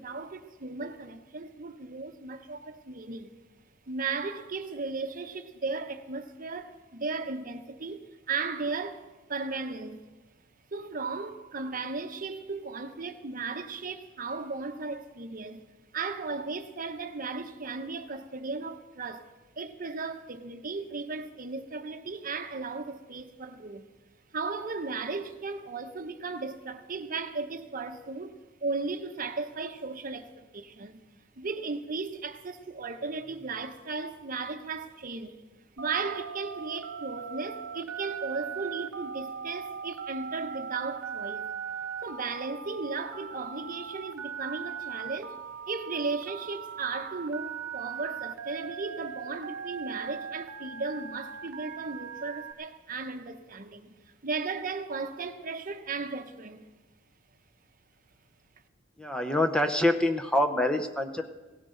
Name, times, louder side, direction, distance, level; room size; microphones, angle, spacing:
voice 1, 0.0-3.4 3.9-10.0 10.7-15.6 15.9-19.3 19.6-23.9 24.3-31.0 31.4-35.4 35.8-41.5 42.0-45.3 45.7-56.7, right 4 dB, 45° right, 0.9 m, -36 dB
Telephone, 35.8-52.5, right 6 dB, 80° right, 0.8 m, -39 dB
voice 2, 59.0-61.2, left 1 dB, 5° left, 0.7 m, -26 dB
17.0 x 16.5 x 3.8 m
head